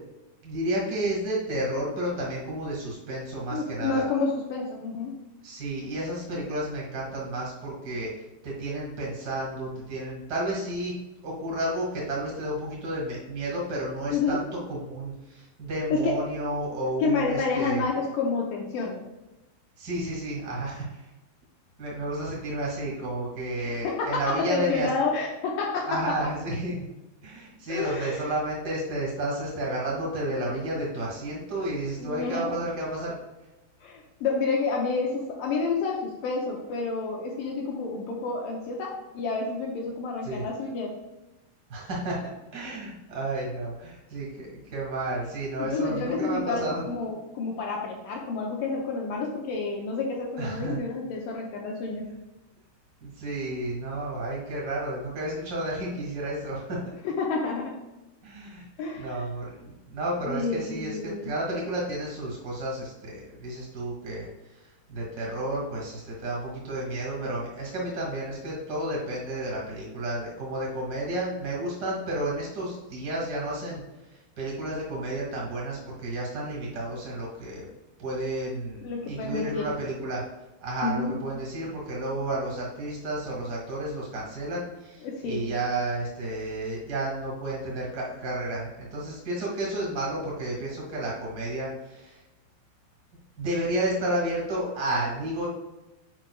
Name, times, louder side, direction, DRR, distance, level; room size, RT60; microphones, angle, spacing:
voice 1, 0.4-4.0 5.4-10.9 11.2-14.4 14.7-17.8 19.8-21.0 21.8-24.9 25.9-26.9 27.2-33.2 40.2-40.4 41.7-46.8 50.4-50.8 53.0-56.8 58.2-58.6 58.9-64.3 64.9-73.8 74.1-77.7 78.0-80.2 80.6-92.2 93.4-95.5, right 1 dB, 75° right, -4 dB, 0.9 m, -31 dB
voice 2, 3.5-5.2 14.1-14.4 15.9-16.3 17.0-19.0 23.6-26.3 27.7-28.3 32.0-32.5 33.8-41.0 45.6-52.1 57.0-57.8 58.8-59.2 60.2-61.3 78.8-79.7 80.8-81.1 85.0-85.5, left 4 dB, 80° left, -1 dB, 2.0 m, -29 dB
8.8 x 4.9 x 2.3 m, 1.0 s
omnidirectional pair, 4.4 m